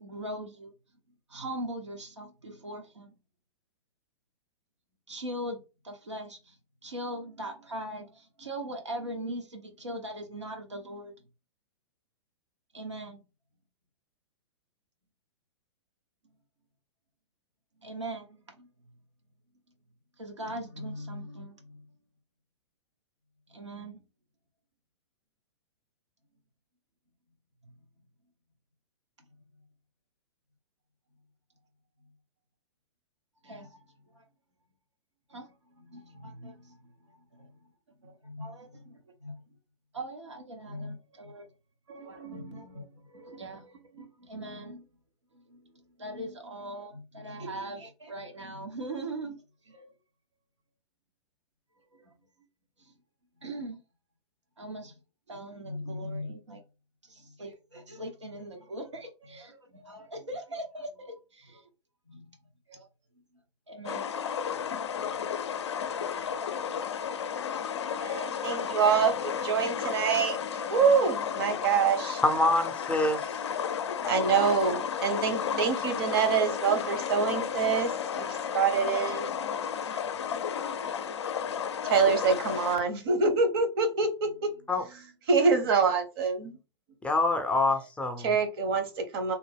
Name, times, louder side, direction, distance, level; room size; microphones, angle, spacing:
voice 1, 0.0-0.7 1.3-3.1 5.1-6.6 6.8-11.1 12.7-13.2 17.8-18.7 20.2-21.8 23.5-24.0 33.4-33.8 35.3-36.8 37.3-37.5 38.0-39.4 39.9-41.5 41.9-44.8 45.5-45.7 46.0-49.4 49.7-49.9 51.9-52.2 52.8-52.9 53.4-53.8 54.6-55.0 55.3-56.6 57.1-61.6 62.1-62.3 62.7-62.9 63.7-64.2, right 1 dB, 90° right, 0.9 m, -40 dB
sound 1, 63.9-82.8, left 7 dB, 70° left, 0.4 m, -33 dB
voice 2, 68.0-70.4 70.7-72.2 74.0-77.9 78.1-78.3 78.5-79.3 79.9-80.0 81.8-84.3 85.3-86.5 88.2-89.3, right 5 dB, 55° right, 0.9 m, -25 dB
voice 3, 72.2-73.3 84.7-84.8 87.0-88.3, left 2 dB, 10° left, 0.5 m, -26 dB
2.9 x 2.0 x 3.4 m
figure-of-eight pair, 105°, 15 cm